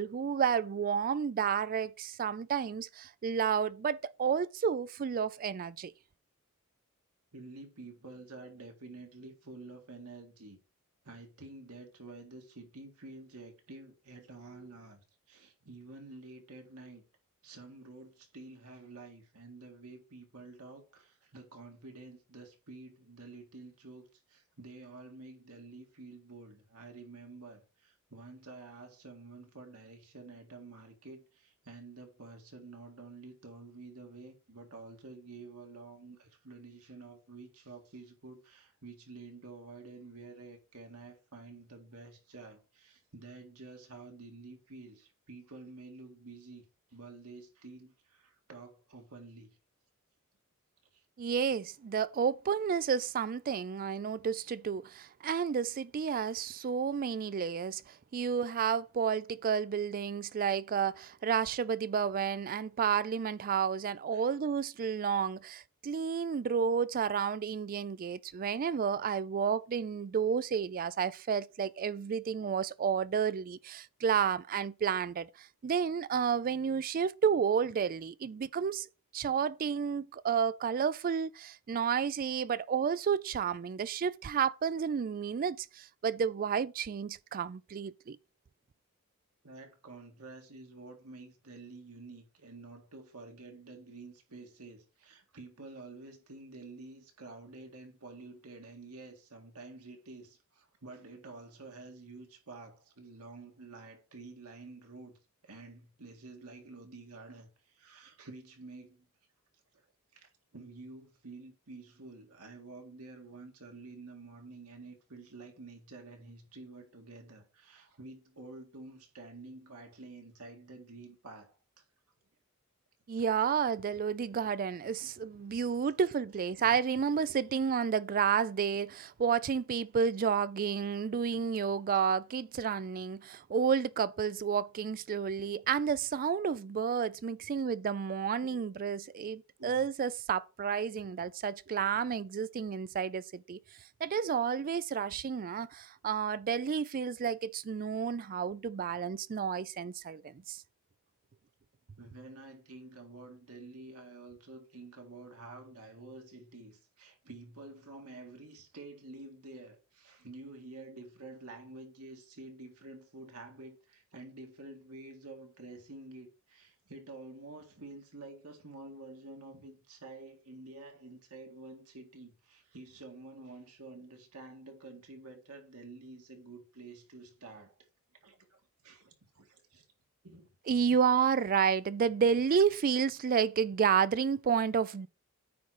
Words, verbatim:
who were warm, direct, sometimes loud, but also full of energy. Hilly peoples are definitely full of energy. I think that's why the city feels active at all hours, even late at night. Some roads still have life, and the way people talk, the confidence, the speed, the little jokes, they all make Delhi feel bold. I remember once I asked someone for direction at a market, and the person not only told me the way but also gave a long explanation of which shop is good, which lane to avoid, and where I- can I find the best chai. That's just how Delhi feels. People may look busy, but they still talk openly. Yes, the openness is something I noticed too. And the city has so many layers. You have political buildings like uh, Rashtrapati Bhavan and Parliament House, and all those long, clean roads around Indian gates. Whenever I walked in those areas, I felt like everything was orderly, calm, and planned. Then, uh, when you shift to Old Delhi, it becomes chaotic, uh, colorful, noisy, but also charming. The shift happens in minutes, but the vibe changes completely. That contrast is what makes Delhi unique, and not to forget the green spaces. People always think Delhi is crowded and polluted, and yes, sometimes it is. But it also has huge parks, long li- tree-lined roads, and places like Lodi Garden, which make you feel peaceful. I walked there once early in the morning, and it felt like nature and history were together, with old tombs standing quietly inside the green path. Yeah, the Lodi Garden is a beautiful place. I remember sitting on the grass there, watching people jogging, doing yoga, kids running, old couples walking slowly, and the sound of birds mixing with the morning breeze. It is a surprising that such calm existing inside a city that is always rushing. Huh? Uh, Delhi feels like it's known how to balance noise and silence. When I think about Delhi, I also think about how diverse it is. People from every state live there. You hear different languages, see different food habits, and different ways of dressing it. It almost feels like a small version of inside India inside one city. If someone wants to understand the country better, Delhi is a good place to start. You are right. The Delhi feels like a gathering point of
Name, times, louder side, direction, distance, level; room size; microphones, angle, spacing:
voice 1, 0.0-5.9 51.2-78.9 79.1-88.2 123.1-143.6 144.0-150.6 180.7-185.1, right 7 dB, 40° right, 0.3 m, -31 dB
voice 2, 7.3-10.6 11.0-17.0 17.4-46.6 46.9-49.6 50.9-51.0 64.1-64.4 89.4-105.2 105.4-109.1 110.1-121.6 125.0-125.1 138.4-138.6 139.6-139.9 152.0-177.7 178.2-179.9 180.2-180.5 180.9-181.0, right 3 dB, 80° right, 1.9 m, -49 dB
9.4 x 3.8 x 4.8 m
head